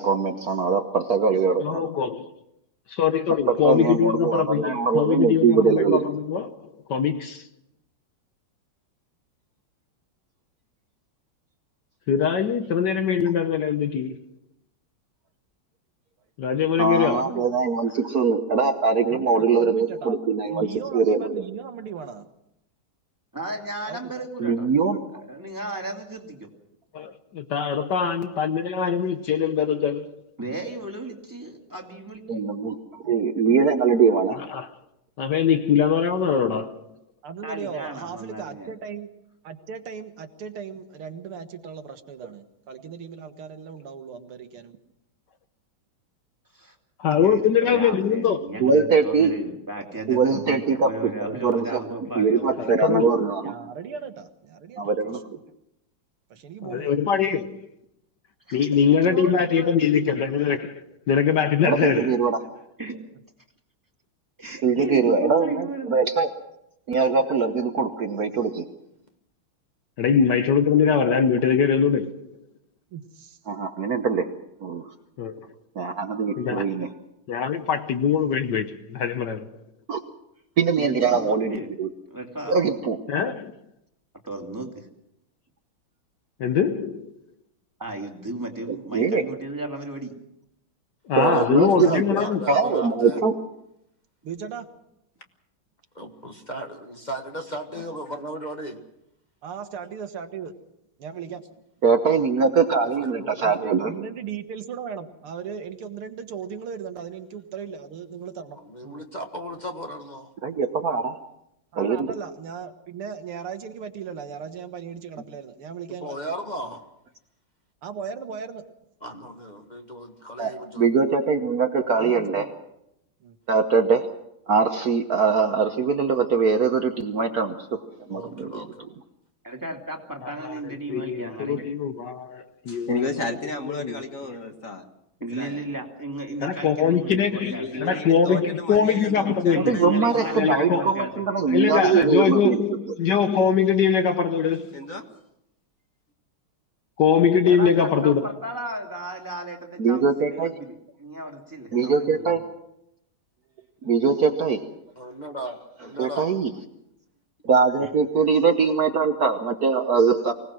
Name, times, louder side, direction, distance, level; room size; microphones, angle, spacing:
voice 1, 0.0-1.8 3.5-6.0 16.8-21.4 24.4-25.2 32.3-34.4 48.6-49.3 50.1-51.8 52.2-53.5 54.8-55.2 61.7-62.4 64.6-66.3 66.9-68.6 73.5-74.3 74.6-74.9 75.8-76.9 79.9-80.0 80.6-81.5 81.8-81.9 82.5-83.0 88.7-89.2 91.2-92.2 92.5-93.3 101.8-103.9 110.4-111.1 111.8-112.1 120.4-122.5 123.5-124.1 124.5-127.8 128.1-128.5 139.5-142.6 149.8-150.5 151.7-152.4 153.8-154.6 156.0-156.5 157.4-160.3, right 5 dB, 55° right, 1.3 m, -22 dB
voice 2, 1.6-2.2 3.0-6.5 6.9-7.4 12.1-14.2 16.4-17.2 26.9-30.1 34.5-34.7 35.2-36.8 47.0-48.4 52.6-53.1 56.6-57.6 58.5-62.1 70.0-72.3 75.2-75.4 76.4-76.7 77.3-79.5 83.1-83.5 86.4-87.1 91.1-92.4 130.2-130.6 130.9-133.2 133.7-133.9 136.4-139.8 140.3-140.9 141.5-144.7 147.0-148.2, left 7 dB, 60° left, 1.4 m, -22 dB
voice 3, 17.1-17.5 19.0-20.2 20.5-22.3 23.8-24.3 28.0-28.1 37.2-39.1 39.4-44.8 53.2-55.3 56.3-56.9 64.7-65.0 72.9-73.4 94.2-94.7 99.4-100.5 101.0-101.4 103.4-109.0 111.7-116.2 116.6-116.7 117.8-118.6 122.0-122.5 123.2-123.4, right 7 dB, 85° right, 2.3 m, -37 dB
voice 4, 23.3-24.7 25.2-26.5 30.4-32.5 37.4-38.7 46.5-46.8 47.1-52.7 58.5-59.9 60.2-60.3 62.8-63.0 64.4-66.0 80.8-81.7 82.1-82.5 84.2-84.9 87.8-90.1 129.4-131.7 135.2-137.9 139.3-141.4 147.5-152.4 157.8-157.9, right 2 dB, 10° right, 2.5 m, -34 dB
voice 5, 91.2-93.2 95.9-98.8 102.8-103.5 108.6-110.3 116.0-116.8 119.0-120.9 128.1-128.9 155.0-156.3, right 1 dB, 20° left, 1.6 m, -35 dB
voice 6, 132.7-134.8 135.3-135.6 137.4-140.4 144.7-145.1, left 3 dB, 40° left, 1.8 m, -32 dB
24.5 x 18.5 x 6.2 m
omnidirectional pair, 2.3 m